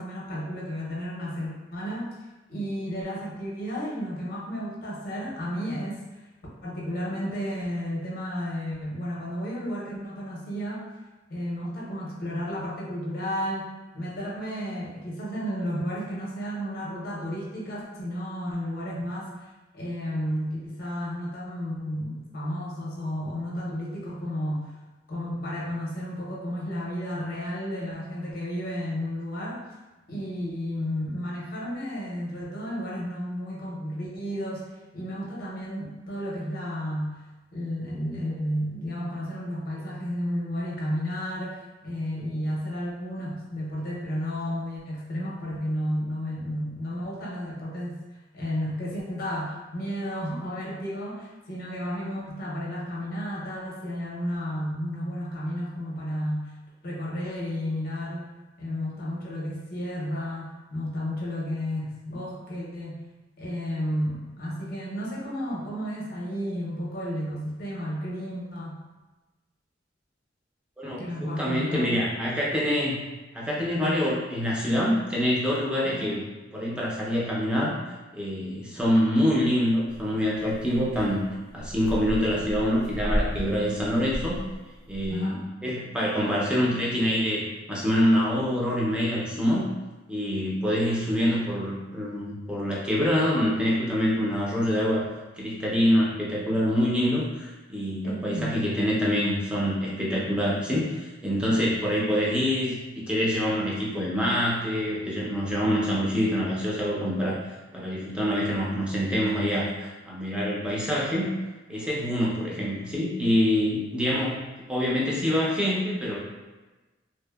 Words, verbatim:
menos calculo que voy a tener una semana. Y de las actividades, lo que más me gusta hacer a mí es particularmente el tema de, bueno, cuando voy a un lugar que no conocía, eh, me gusta como explorar la parte cultural, meterme quizás en los lugares que no sean una ruta turística, sino en lugares más eh, quizás no tan famosos o, o no tan turísticos como, como para conocer un poco cómo es la vida real de la gente que vive en un lugar y manejarme dentro de todo en lugares no muy concurridos. Y me gusta también todo lo que es la, el, el, el, digamos, conocer los paisajes de un lugar y caminar eh, y hacer algunos deportes, pero no muy extremos porque no, no, me, no me gustan los deportes en los que sienta miedo o vértigo, sino que a mí me gusta para las caminatas, si hay alguna, unos buenos caminos como para recorrer y mirar. Eh, me gusta mucho lo que es sierra, me gusta mucho lo que es bosque. Eh, Así que no sé cómo, cómo es ahí un poco el ecosistema, el clima, Bueno, que me puedas justamente, contar. mira, acá tenés, acá tenés varios, en la ciudad tenés dos lugares que por ahí para salir a caminar eh, son muy lindos, son muy atractivos, están a cinco minutos de la ciudad uno que se llama la Quebrada de San Lorenzo. Eh, Ajá, es para comparación un trekking ahí de más o menos una hora, hora y media lo sumo, y podés ir subiendo por, por la quebrada, donde tenés justamente un arroyo de agua cristalino, espectacular, muy lindo, y los paisajes que tenés también son espectaculares, ¿sí? Entonces por ahí podés ir, y querés llevar un equipo de mate, te lle- nos llevamos un sanguchito, una gaseosa, algo como para, para disfrutar una vez que nos, nos sentemos ahí a, a mirar el paisaje. Ese es uno, por ejemplo, ¿sí? Y digamos, obviamente sí va gente, pero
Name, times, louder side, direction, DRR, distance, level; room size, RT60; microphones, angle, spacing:
voice 1, 0.0-2.1 2.5-6.0 6.6-10.8 11.3-13.7 13.9-19.5 19.7-24.7 25.1-29.6 30.1-37.2 37.5-48.0 48.3-56.5 56.8-58.2 58.6-63.0 63.4-68.8 71.0-72.0 75.8-76.2 85.1-85.4 98.0-98.6, equal, 50° left, -5 dB, 0.6 m, -32 dB
voice 2, 70.8-73.0 73.3-76.2 76.5-77.8 78.1-81.2 81.5-84.4 84.9-87.4 87.7-89.7 90.1-95.0 95.4-107.4 107.7-111.3 111.7-114.4 114.7-116.2, equal, 5° right, -5 dB, 0.4 m, -25 dB
sound 1, 79.9-85.1, equal, 60° right, 0.8 m, -34 dB
2.7 x 2.0 x 2.2 m, 1.2 s
head